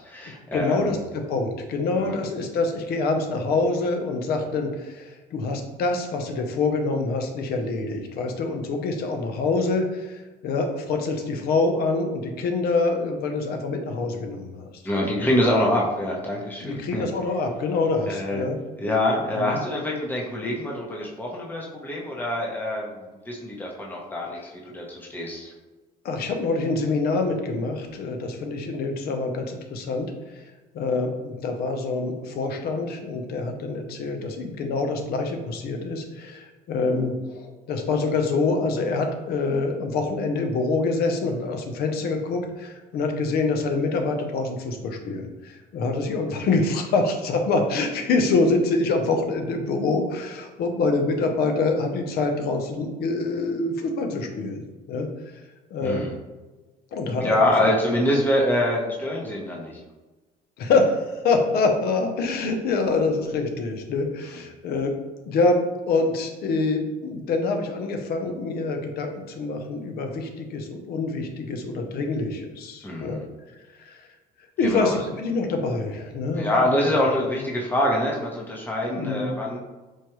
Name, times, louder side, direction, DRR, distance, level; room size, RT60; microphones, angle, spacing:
voice 1, 0.0-0.8 2.0-2.2 14.8-17.1 18.1-18.4 18.8-25.5 55.8-56.1 57.2-59.8 72.8-73.2 74.6-75.0 76.4-79.6, left 1 dB, 10° left, -2 dB, 0.7 m, -25 dB
voice 2, 0.5-14.8 15.2-15.3 16.6-18.6 19.3-19.6 24.4-24.5 26.0-55.1 55.3-55.4 55.7-56.0 56.9-57.4 60.6-64.9 65.3-73.2 73.8-74.0 74.6-76.8 78.9-79.3, left 3 dB, 65° left, 5 dB, 0.6 m, -26 dB
4.5 x 2.2 x 3.0 m, 1.2 s
cardioid pair, 110°, 17 cm